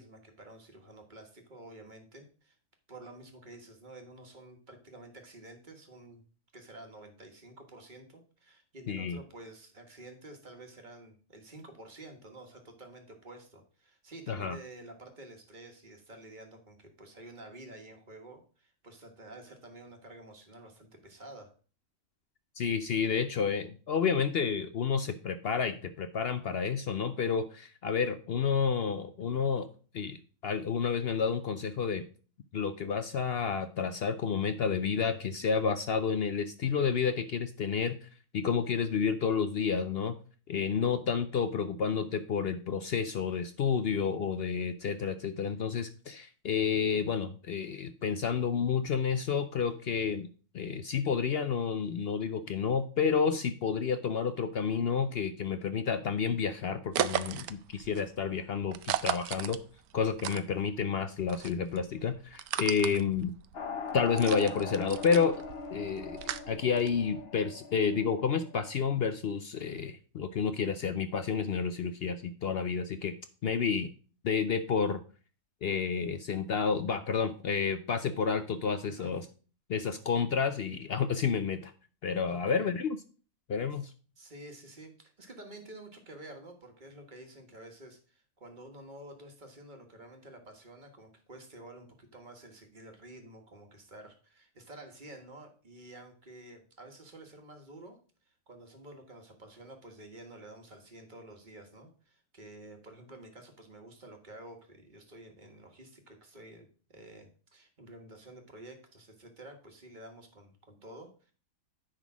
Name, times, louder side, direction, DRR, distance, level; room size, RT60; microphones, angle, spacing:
voice 1, 0.0-2.6 2.9-6.2 6.5-21.5 78.8-79.1 82.3-82.7 83.7-83.8 84.2-98.0 98.5-111.3, right 1 dB, 30° right, 4 dB, 1.5 m, -50 dB
voice 2, 8.9-9.2 14.3-14.6 22.6-29.7 29.9-30.2 30.4-32.0 32.5-38.1 38.3-40.2 40.5-50.3 50.5-59.6 59.9-63.3 63.9-65.4 65.7-66.2 66.5-73.1 73.4-73.9 74.2-75.0 75.6-79.3 79.7-81.7 82.0-83.0 83.5-83.9, left 6 dB, 65° left, 10 dB, 0.6 m, -30 dB
Footsteps Ice A, 56.9-60.9 61.2-67.2, right 11 dB, 80° right, 1.1 m, -36 dB
sound 1, 63.5-68.7, left 4 dB, 45° left, 1.2 m, -41 dB
9.9 x 3.8 x 6.0 m, 0.39 s
omnidirectional pair, 1.6 m